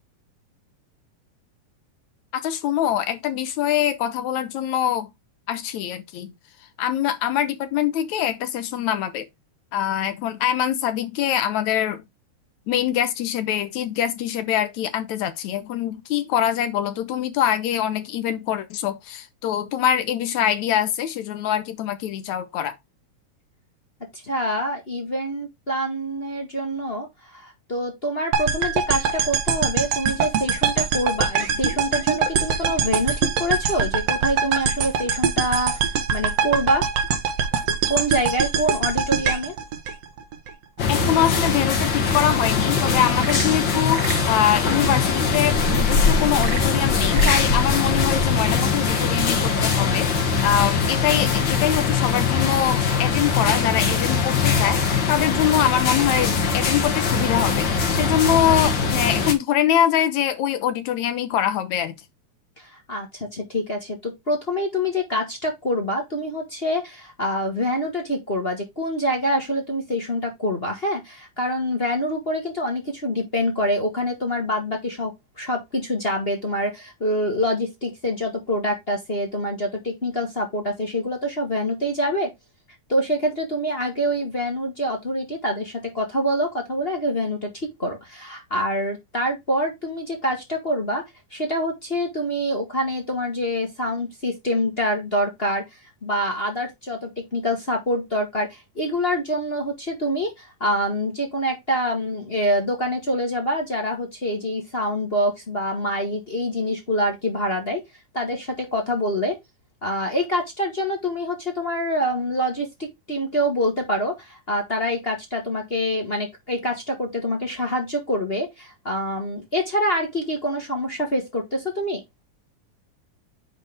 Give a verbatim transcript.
আচ্ছা শোনো, একটা বিষয়ে কথা বলার জন্য আসছি আর কি। আম- আমার ডিপার্টমেন্ট থেকে একটা সেশন নামাবে। আহ, এখন আয়মান সাদিককে আমাদের মেইন গেস্ট হিসেবে, চিফ গেস্ট হিসেবে আর কি আনতে যাচ্ছি। এখন কি করা যায় বলো তো? তুমি তো আগে অনেক ইভেন্ট করেছো, তো তোমার এই বিষয়ে আইডিয়া আছে, সেজন্য আর কি তোমাকে রিচ আউট করা। আচ্ছা, ইভেন্ট প্ল্যানের জন্য তো তোমার প্রথমে যে কাজটা করতে হবে, তুমি যে সেশনটা করবা এই সেশনটার জন্য কি তুমি কোনো ভেন্যু ঠিক করেছো যে কোথায় তুমি আসলে সেশনটা মানে করবা, কোন জায়গায়, কোন অডিটোরিয়ামে? এখনো আসলে ভেন্যুটা ঠিক করা হয়নি, তবে আমাদের যেহেতু ইউনিভার্সিটিতে নিজস্ব কোনো অডিটোরিয়াম নেই, তাই আমার মনে হয় যে ময়নামতি অডিটোরিয়ামই করতে হবে। আহ, এটাই এটাই হচ্ছে সবার জন্য অ্যাটেন্ড করা, যারা অ্যাটেন্ড করতে চায় তাদের জন্য আমার মনে হয় অ্যাটেন্ড করতে সুবিধা হবে। সেজন্য আহ, এখন ধরে নেওয়া যায় যে ওই অডিটোরিয়ামেই করা হবে আর কি। আচ্ছা আচ্ছা, ঠিক আছে। তো প্রথমেই তুমি যে কাজটা করবা, তুমি হচ্ছে ভ্যানুটা ঠিক করবা যে কোন জায়গায় আসলে তুমি সেশনটা করবা, হ্যাঁ। কারণ ভ্যানুর উপরে কিন্তু অনেক কিছু ডিপেন্ড করে, ওখানে তোমার বাদ বাকি সব সব কিছু যাবে, তোমার লজিস্টিক্সের যত প্রোডাক্ট আছে, তোমার যত টেকনিক্যাল সাপোর্ট আছে, সেগুলো তো সব ভ্যানুতেই যাবে। তো সেক্ষেত্রে তুমি আগে ওই ভ্যানুর যে অথরিটি তাদের সাথে কথা বলো, কথা বলে আগে ভ্যানুটা ঠিক করো। আর তারপর তুমি যে কাজটা করবা সেটা হচ্ছে তুমি ওখানে তোমার যে সাউন্ড সিস্টেমটার দরকার বা আদার্স যত টেকনিক্যাল সাপোর্ট দরকার, এগুলার জন্য হচ্ছে তুমি আম, যে কোনো একটা উম, এ, দোকানে চলে যাবা, যারা হচ্ছে এই যে সাউন্ড বক্স বা মাইক এই জিনিসগুলো আর কি ভাড়া দেয়, তাদের সাথে কথা বললে আহ, এই কাজটার জন্য তুমি হচ্ছে তোমার লজিস্টিক টিমকেও বলতে পারো। আহ, তারা এই কাজটা তোমাকে মানে এই কাজটা করতে তোমাকে সাহায্য করবে। আম, এছাড়া আর কি কি কোনো সমস্যা ফেস করতেছো তুমি?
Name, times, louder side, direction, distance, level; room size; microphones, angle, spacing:
voice 1, 2.3-5.1 5.5-6.3 6.8-9.3 9.7-12.0 12.7-22.7 40.9-61.9, left 10 dB, 70° left, 2.2 m, -24 dB
voice 2, 24.1-35.8 36.1-36.8 37.9-39.5 62.6-75.1 75.4-82.3 82.9-91.0 91.3-107.8 108.1-109.3 109.8-122.0, equal, 25° left, 1.3 m, -26 dB
sound 1, 28.3-40.5, right 6 dB, 60° right, 2.1 m, -23 dB
sound 2, 40.8-59.3, left 5 dB, 50° left, 1.6 m, -21 dB
Frog / Percussion / Wood, 43.1-44.3 46.3-47.5, right 12 dB, 75° right, 1.4 m, -34 dB
9.8 x 4.3 x 3.5 m
omnidirectional pair, 3.6 m